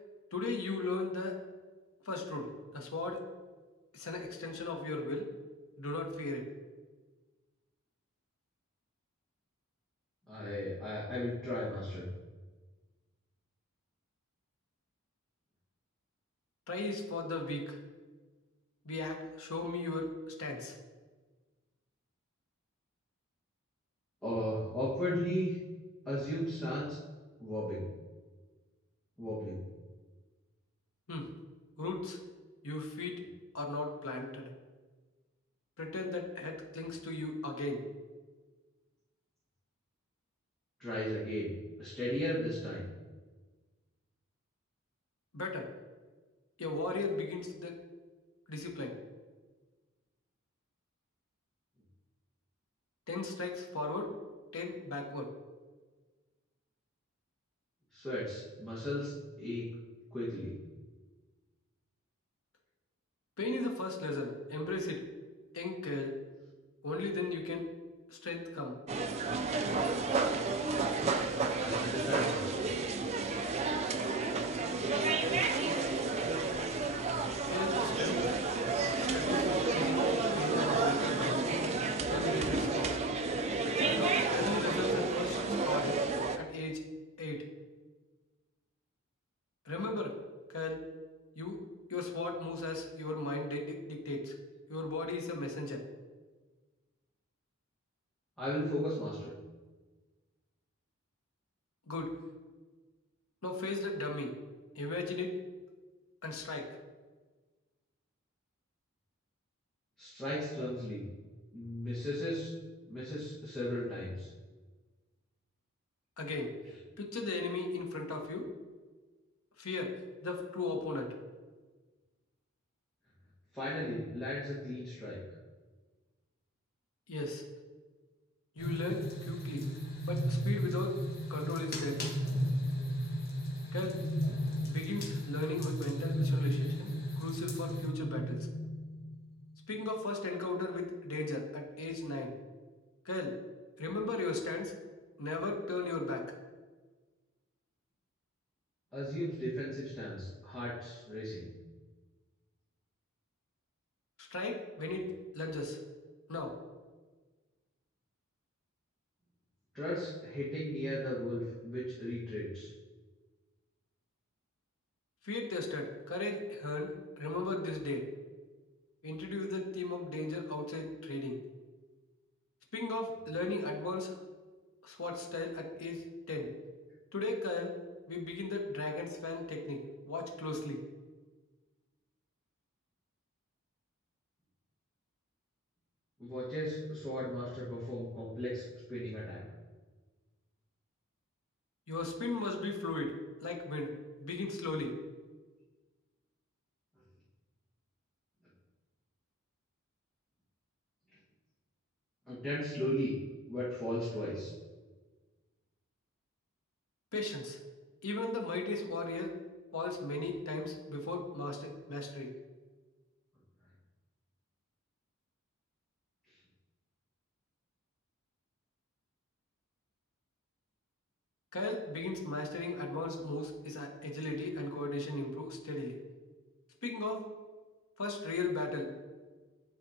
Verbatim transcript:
Today you learn the first rule. The sword is an extension of your will. Do not fear it. I, I I will try, Master. Try is for the weak. We have show me your stance. Uh, awkwardly assumed stance, wobbling, wobbling. Hmm. Roots. Your feet are not planted. Pretend that earth clings to you again. Tries again, steadier this time. Better. A warrior begins the discipline. ten strikes forward, ten backward. Sweats, muscles ache quickly. Pain is the first lesson. Embrace it. Enkel. Only then you can strength come. I understand, Master. Health strength. Strength is not something you learn overnight. It can be built slowly. Learning results at first start at age eight. Remember, Kyle, you your sword moves as your mind di- dictates. Your body is a messenger. I will focus, Master. Good. Now face the dummy. Imagine it and strike. Strikes clumsily, misses, misses several times. Again, picture the enemy in front of you. Fear the true opponent. Finally, lands a clean strike. Yes, you learn quickly, but speed without control is death. Cal begins learning with mental visualization, crucial for future battles. Speaking of first encounter with danger at age nine, Cal, remember your stance, never turn your back. Assumes defensive stance, hearts racing. Strike when it lunges. Now, Truss hitting near the wolf, which retreats. fear tested, courage earned, remember this day. Introduce the theme of danger outside trading. Speaking of learning advanced SWAT style at age ten. Today, Kyle, we begin the Dragon's Fan technique. Watch closely. Watches Sword Master perform complex spinning attack. Your spin must be fluid, like wind. Begin slowly. Attempts slowly, but falls twice. Patience. Even the mightiest warrior falls many times before master mastery. Kyle begins mastering advanced moves, his agility and coordination improve steadily. Speaking of first real battle,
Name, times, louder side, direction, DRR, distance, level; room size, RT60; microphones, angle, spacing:
voice 1, 0.3-1.4 2.0-3.2 3.9-5.3 5.8-6.4 16.7-17.8 18.8-20.8 31.1-31.3 31.8-32.2 32.6-33.1 33.5-34.5 35.8-37.8 45.3-45.7 46.6-47.8 48.5-48.9 53.1-54.1 54.5-55.3 63.4-65.0 65.5-66.1 66.8-67.6 68.1-68.8 77.5-78.2 79.1-83.0 83.8-86.0 86.4-86.8 87.2-87.4 89.6-90.1 90.5-90.8 91.4-91.6 91.9-94.3 94.7-95.8 101.9-102.1 103.4-104.3 104.7-105.3 106.2-106.7 116.2-116.5 117.0-118.5 119.6-119.9 120.2-121.1 127.1-127.4 128.6-129.7 130.0-131.0 131.3-132.0 133.7-134.0 134.6-138.5 139.7-142.3 143.0-143.4 143.8-144.7 145.2-146.3 154.2-155.8 156.3-156.6 165.2-168.0 169.0-171.4 172.7-174.2 174.8-176.5 177.1-177.7 178.1-180.8 191.9-193.1 193.4-193.9 194.2-194.9 207.1-207.6 208.0-209.3 209.7-212.3 221.5-226.0 226.8-227.2 228.0-229.0, left 2 dB, 75° left, 1 dB, 1.1 m, -37 dB
voice 2, 10.3-12.1 24.2-25.6 26.0-27.0 27.4-27.9 29.2-29.6 40.8-41.5 41.8-42.9 57.9-59.1 59.4-59.7 60.1-60.6 71.5-72.6 98.4-99.3 110.0-111.0 111.5-112.5 112.9-114.3 123.5-125.2 148.9-151.5 159.7-162.7 186.2-189.4 202.3-203.1 203.5-204.5, left 1 dB, 5° left, -11 dB, 1.3 m, -36 dB
sound 1, 68.9-86.4, right 3 dB, 30° right, 0.3 m, -31 dB
sound 2, 128.6-139.4, equal, 40° left, 1.3 m, -35 dB
10.5 x 4.2 x 2.7 m, 1.3 s
head